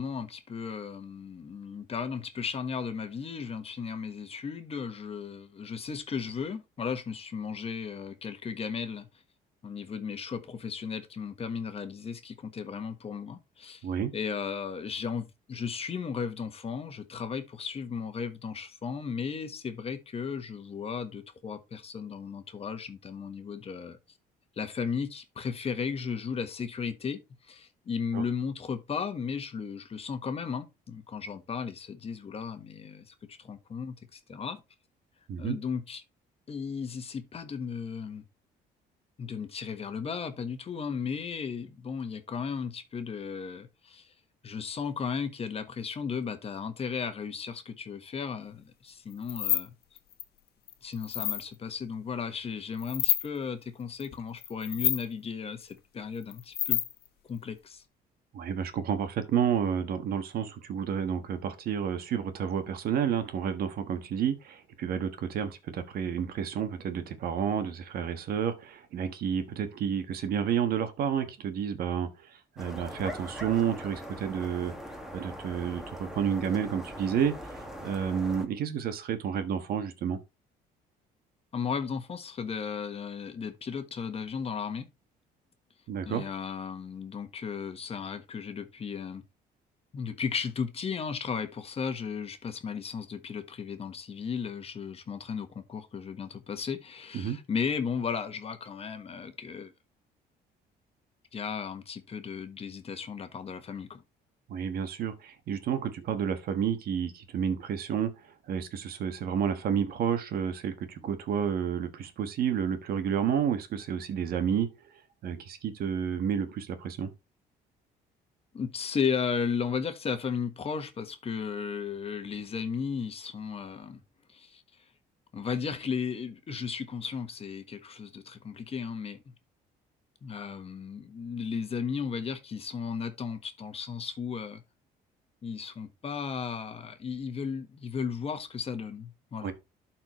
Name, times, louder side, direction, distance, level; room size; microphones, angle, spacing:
voice 1, 0.0-9.1 9.6-13.9 14.1-24.0 24.6-34.6 35.4-36.0 36.5-38.2 39.2-44.1 44.4-49.7 50.8-56.8 57.3-57.8 81.5-84.9 86.1-89.2 89.9-99.7 101.3-104.0 118.5-124.0 124.3-124.6 125.3-129.2 130.2-134.6 135.4-139.5, left 6 dB, 35° left, 1.3 m, -35 dB
sound 1, 49.1-49.7 50.0-50.2 50.7-51.4 52.8-53.3 54.0-54.1 54.4-55.0 56.2-57.1, left 12 dB, 70° left, 1.4 m, -28 dB
voice 2, 58.3-72.1 72.6-74.7 75.1-77.4 77.8-80.2 85.9-86.2 97.1-97.4 104.5-108.1 108.5-114.7 115.2-117.1 139.4-139.5, right 8 dB, 65° right, 1.5 m, -30 dB
sound 2, 72.6-78.5, equal, ahead, 1.7 m, -41 dB
12.0 x 4.5 x 3.1 m
cardioid pair, 110°, 17 cm